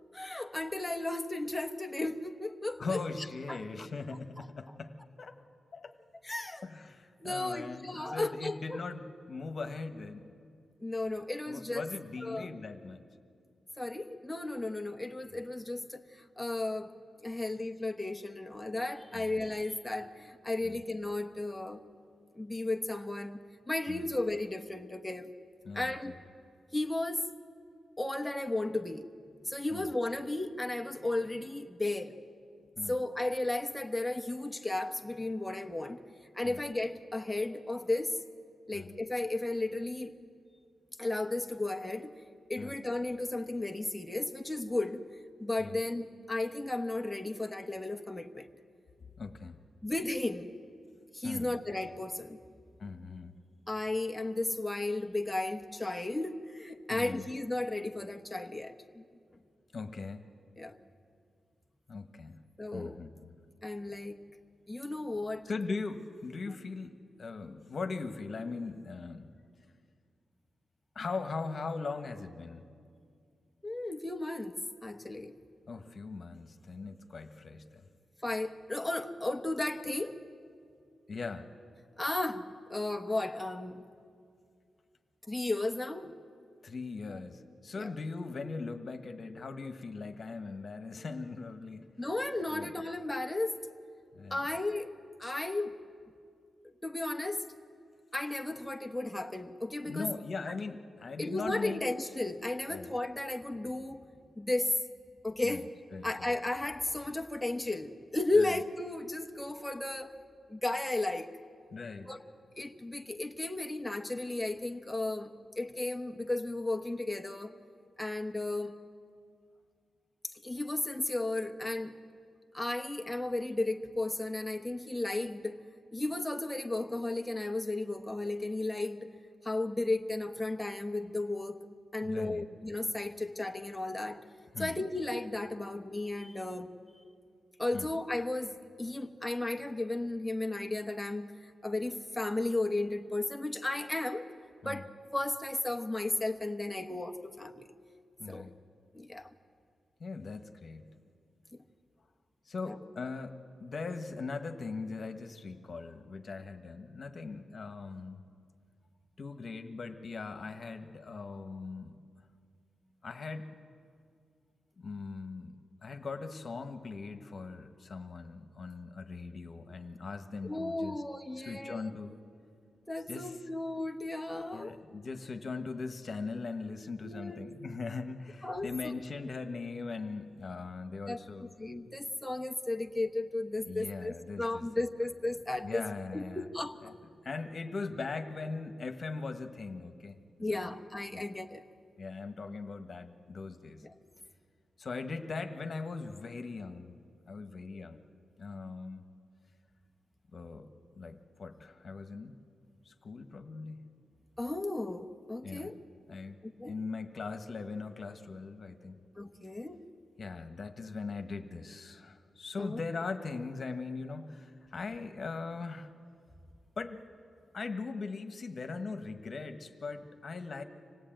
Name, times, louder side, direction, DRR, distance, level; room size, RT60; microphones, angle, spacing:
voice 1, 0.1-3.0 3.5-3.6 4.4-4.5 6.2-6.7 7.2-8.8 10.8-11.8 12.2-12.5 13.8-16.9 17.2-21.8 22.3-23.4 23.7-25.3 25.7-26.1 26.7-27.3 28.0-29.1 29.4-32.1 32.9-36.0 36.3-38.2 38.7-40.1 41.0-42.1 42.5-45.0 45.4-48.5 49.8-50.5 51.1-52.4 53.7-59.0 60.6-60.8 62.6-63.0 63.6-64.2 64.7-65.4 73.6-75.3 78.2-80.2 82.0-83.8 85.3-86.1 87.7-87.9 92.0-93.7 94.3-94.9 95.2-95.8 96.8-97.5 98.1-100.1 100.5-100.6 101.2-104.1 104.4-104.8 105.2-105.7 106.0-110.2 110.5-111.3 112.1-112.2 112.6-117.5 118.0-118.7 120.2-121.9 122.5-125.6 125.9-129.1 129.4-131.6 131.9-134.3 134.6-136.7 137.6-144.3 144.6-147.7 148.3-148.5 148.9-149.3 152.7-152.8 170.4-171.9 172.9-174.8 177.0-177.5 178.4-178.7 181.1-181.2 181.6-185.8 186.1-186.9 190.4-191.6 204.4-205.7 206.4-206.7 209.2-209.8 212.6-212.8, left 2 dB, 10° left, 4 dB, 1.0 m, -34 dB
voice 2, 2.8-5.4 5.7-5.9 6.6-10.4 11.5-13.0 19.1-19.3 20.6-20.7 23.9-24.0 25.6-26.1 29.7-29.9 32.8-33.0 36.4-36.6 38.7-38.9 42.6-42.7 45.6-45.8 49.2-49.6 51.2-51.6 52.8-53.4 56.9-57.3 59.7-60.3 61.9-62.4 62.7-63.4 65.4-69.3 70.9-72.7 75.7-77.8 81.1-81.5 86.6-91.9 92.5-92.7 94.1-94.4 99.9-101.9 102.7-102.9 105.4-105.6 105.9-106.3 108.3-108.6 111.7-112.1 132.0-132.4 134.5-134.8 137.7-137.9 144.6-144.8 148.2-148.6 150.0-150.9 152.5-158.2 159.2-162.0 163.0-163.5 164.8-165.6 165.8-171.0 171.4-172.2 173.1-173.3 174.5-181.5 183.7-184.7 185.6-186.4 186.8-187.0 187.2-190.2 190.5-190.7 191.1-191.3 192.0-193.8 194.8-197.0 197.3-198.0 198.4-199.1 200.3-202.4 202.8-203.9 205.4-205.7 206.1-209.0 210.2-215.9 216.8-217.0 217.5-220.6, left 4 dB, 45° left, 8 dB, 1.4 m, -40 dB
25.5 x 18.0 x 9.1 m, 2.3 s
wide cardioid pair, 125°, 0 cm